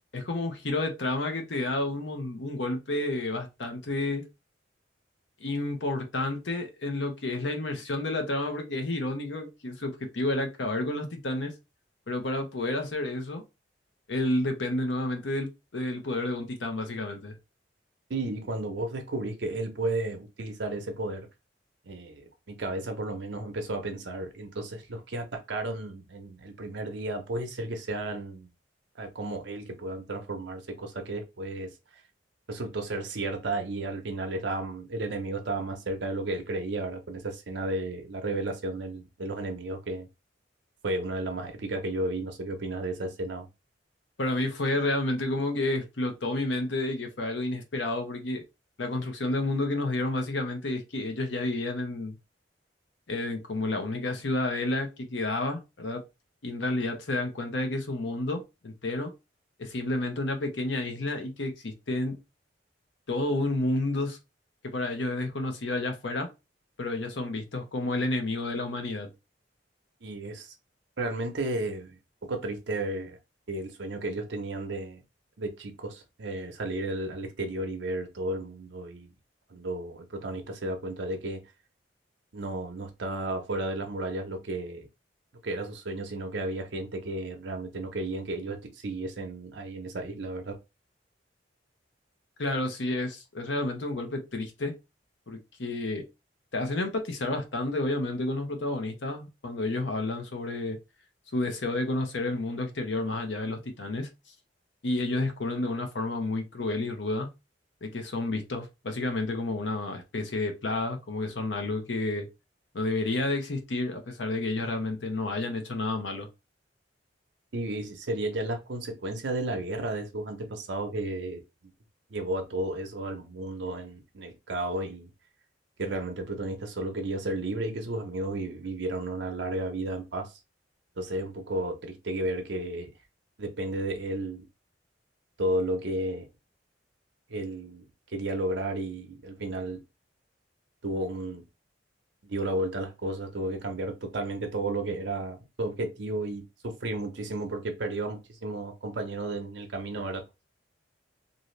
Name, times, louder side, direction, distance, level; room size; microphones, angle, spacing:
voice 1, 0.1-4.2 5.4-11.5 12.1-13.4 14.1-17.3 44.2-48.4 48.8-52.1 53.1-56.0 56.4-59.1 59.6-62.2 63.1-64.2 64.7-66.3 66.8-69.1 92.4-94.7 95.3-96.0 96.5-100.8 101.3-104.1 104.8-107.3 107.8-112.3 112.7-116.3, left 2 dB, 80° left, 0.8 m, -30 dB
voice 2, 18.1-21.3 21.9-28.5 29.0-31.7 32.5-40.1 40.8-43.5 70.0-70.5 71.0-73.2 73.5-75.0 75.4-79.1 79.5-81.4 82.3-84.9 85.4-90.6 117.5-121.4 122.1-125.1 125.8-130.4 131.0-132.9 133.4-134.4 135.4-136.3 137.3-137.8 138.1-139.8 140.8-141.4 142.2-150.2, right 2 dB, 70° right, 0.7 m, -33 dB
2.6 x 2.6 x 3.2 m
head